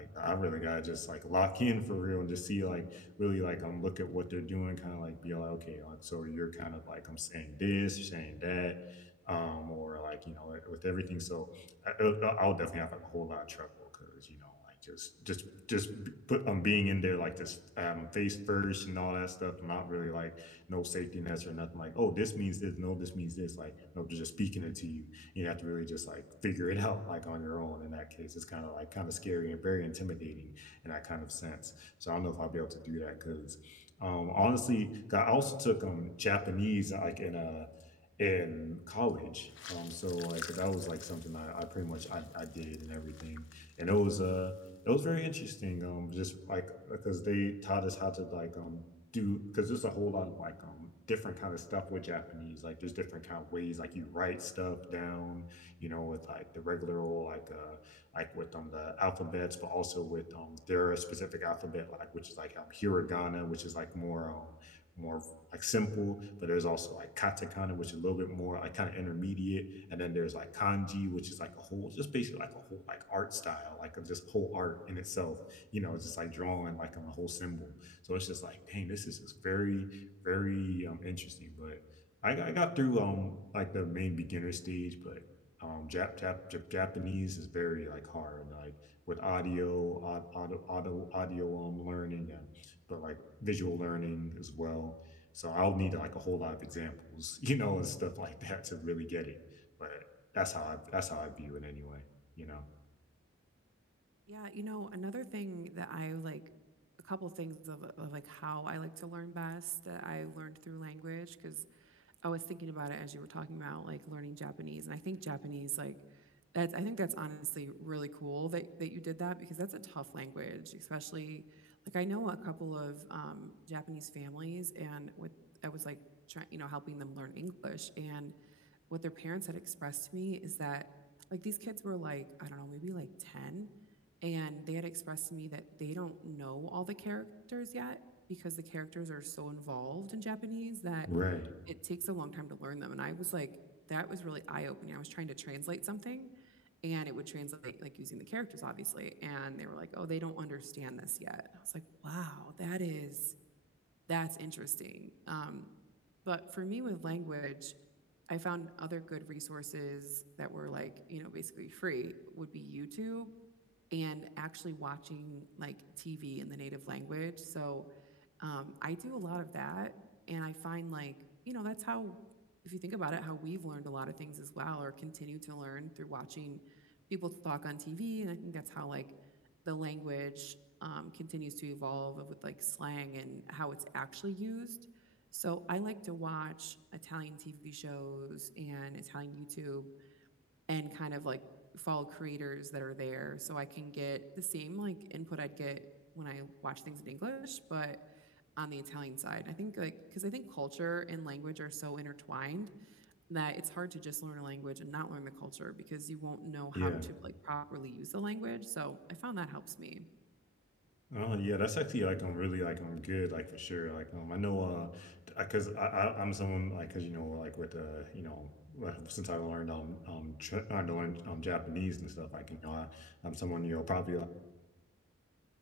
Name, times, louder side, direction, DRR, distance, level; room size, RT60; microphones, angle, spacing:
voice 1, 0.0-15.4 15.7-37.7 38.2-44.5 44.8-48.8 49.1-65.3 65.5-81.8 82.2-85.2 85.6-88.7 89.1-94.9 95.3-99.4 99.8-100.1 100.3-102.0 102.4-102.7 141.1-141.5 206.7-207.1 211.1-224.3, left 2 dB, 40° left, 9 dB, 1.6 m, -37 dB
sound 1, 39.4-45.1 45.4-45.8, left 8 dB, 65° left, 1.3 m, -52 dB
voice 2, 104.3-106.4 107.0-116.0 116.5-125.3 125.6-126.0 126.3-130.8 131.3-133.7 134.2-138.0 138.3-141.1 141.8-143.5 143.9-146.3 146.8-153.3 154.1-155.6 156.3-157.7 158.3-163.3 163.9-167.8 168.4-169.9 170.3-171.2 171.5-172.2 172.6-176.6 177.1-179.0 179.7-184.8 185.3-189.9 190.7-191.4 191.7-195.9 196.1-198.3 198.6-203.0 203.3-207.0 207.2-210.1, right 3 dB, 80° right, 12 dB, 1.2 m, -41 dB
28.5 x 24.0 x 8.0 m, 1.1 s
head